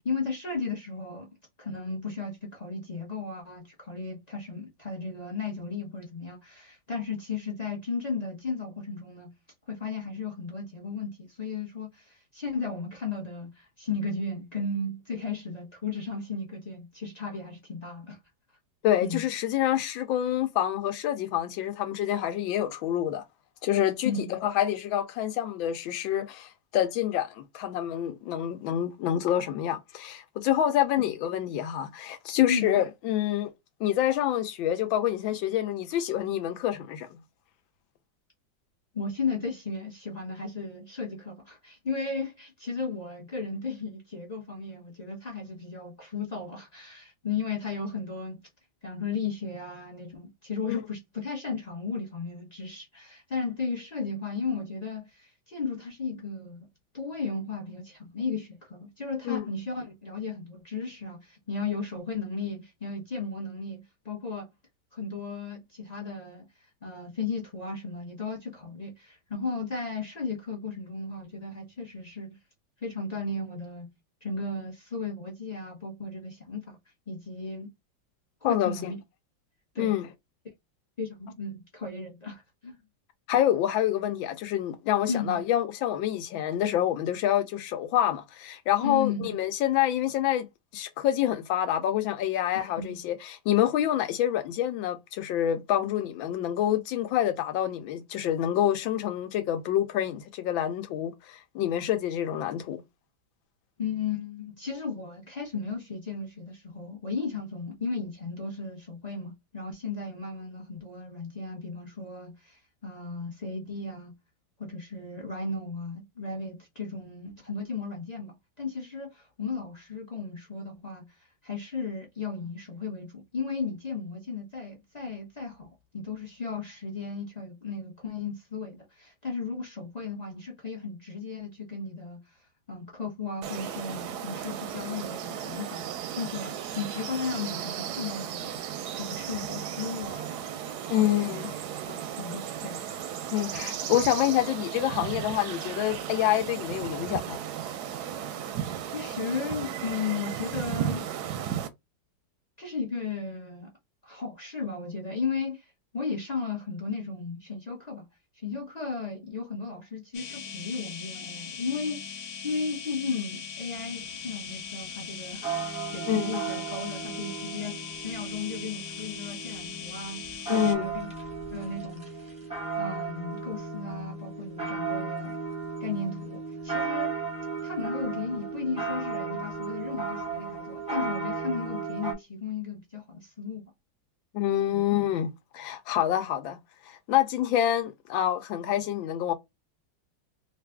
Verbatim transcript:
因为在设计的时候，可能不需要去考虑结构啊，去考虑它什么它的这个耐久力或者怎么样，但是其实在真正的建造过程中呢，会发现还是有很多结构问题。所以说，现在我们看到的悉尼歌剧院跟最开始的图纸上悉尼歌剧院其实差别还是挺大的。对，就是实际上施工方和设计方其实他们之间还是也有出入的，就是具体的话还得是要看项目的实施的进展，看他们能能能做到什么样。我最后再问你一个问题哈，就是嗯，你在上学，就包括你现在学建筑，你最喜欢的一门课程是什么？我现在最喜喜欢的还是设计课吧，因为其实我个人对于结构方面，我觉得它还是比较枯燥吧，因为它有很多，比方说力学呀那种，其实我又不是不太擅长物理方面的知识，但是对于设计的话，因为我觉得建筑它是一个多元化比较强的一个学科，就是它你需要了解很多知识啊，你要有手绘能力，你要有建模能力，包括很多其他的呃分析图啊什么，你都要去考虑。然后在设计课过程中的话，我觉得还确实是非常锻炼我的整个思维逻辑啊，包括这个想法以及创造性。对，嗯，非常嗯考验人的。还有我还有一个问题啊，就是让我想到，要像我们以前的时候，我们都是要就手画嘛。然后你们现在，因为现在科技很发达，包括像 A I 还有这些，你们会用哪些软件呢？就是帮助你们能够尽快的达到你们就是能够生成这个 blueprint 这个蓝图，你们设计的这种蓝图。嗯，其实我开始没有学建筑学的时候，我印象中，因为以前都是手绘嘛，然后现在有慢慢的很多软件啊，比方说。呃 ，C A D 啊，或者是 Rhino 啊 ，Revit 这种很多建模软件吧。但其实我们老师跟我们说的话，还是要以手绘为主，因为你建模建的再再再好，你都是需要时间，需要有那个空间性思维的。但是如果手绘的话，你是可以很直接的去跟你的嗯客户啊，或者说客户交流的想法，并且你提供让你的这种合适的思路。嗯。嗯，我想问一下，就你这个行业的话，你觉得 A I 对你们有影响吗？其实，嗯，我觉得这是一个好事吧。我觉得，因为我也上了很多那种选修课吧，选修课有很多老师其实是鼓励我们用 A I， 因为因为毕竟 A I 现在我们知道它这个解析度比较高的，它可以直接十秒钟就给你出一个渲染图啊，或者说那种嗯构思啊，包括你整个概念图，其实它能够给你不一定说是你把所有的任务都甩给它做，但是我觉得它能够给你提供一个比较好的思路吧。嗯，好的好的，那今天啊很开心你能跟我。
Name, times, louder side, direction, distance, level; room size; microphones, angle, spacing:
voice 1, 0.0-1.3 1.6-9.3 9.7-18.2 19.0-19.2 24.0-24.4 32.5-32.7 38.9-48.4 48.8-56.7 56.9-64.5 64.9-66.5 66.8-72.4 72.8-73.9 74.2-76.8 77.1-77.7 78.4-79.0 79.7-79.9 81.0-82.8 85.1-85.4 88.8-89.4 92.5-93.0 103.8-114.1 114.6-121.1 121.4-132.2 132.7-138.6 139.0-140.3 141.0-141.5 141.8-142.8 148.9-151.1 152.6-153.7 154.0-155.6 155.9-158.0 158.4-171.1 171.5-172.1 172.8-175.4 175.8-177.1 177.6-183.6, left 4 dB, 35° left, 0.6 m, -35 dB
voice 2, 18.8-23.2 23.6-33.5 33.8-37.2 50.7-50.8 59.2-59.5 78.4-78.9 79.8-80.1 83.3-90.5 90.7-102.8 140.9-141.5 143.3-147.4 166.1-166.3 170.5-170.9 184.3-186.6 186.9-189.3, left 12 dB, 80° left, 1.4 m, -27 dB
sound 1, 133.4-151.7, right 9 dB, 70° right, 1.0 m, -35 dB
sound 2, 160.1-170.7, left 7 dB, 60° left, 1.1 m, -40 dB
sound 3, 164.1-164.2 164.4-164.5 165.4-182.1, right 5 dB, 5° right, 0.5 m, -35 dB
3.4 x 2.5 x 3.3 m
omnidirectional pair, 2.1 m